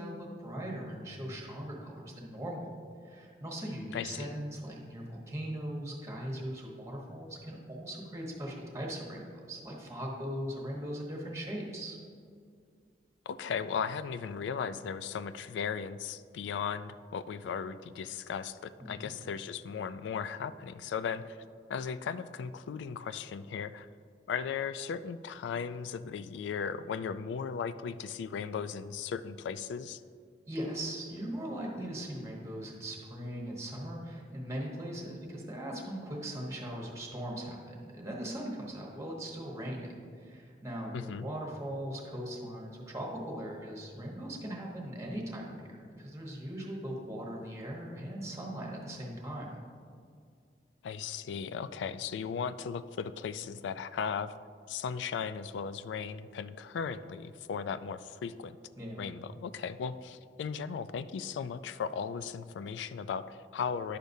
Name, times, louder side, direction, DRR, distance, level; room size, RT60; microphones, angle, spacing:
voice 1, 0.0-2.8 3.0-12.0 18.8-19.1 30.5-45.7 46.0-49.6 58.8-59.0, equal, 15° right, -1 dB, 1.1 m, -39 dB
voice 2, 3.9-4.3 13.3-21.4 21.7-23.9 24.3-30.0 40.9-41.3 50.8-54.3 54.7-58.5 59.0-64.0, left 6 dB, 90° left, 14 dB, 0.3 m, -37 dB
10.0 x 6.5 x 2.7 m, 2.2 s
head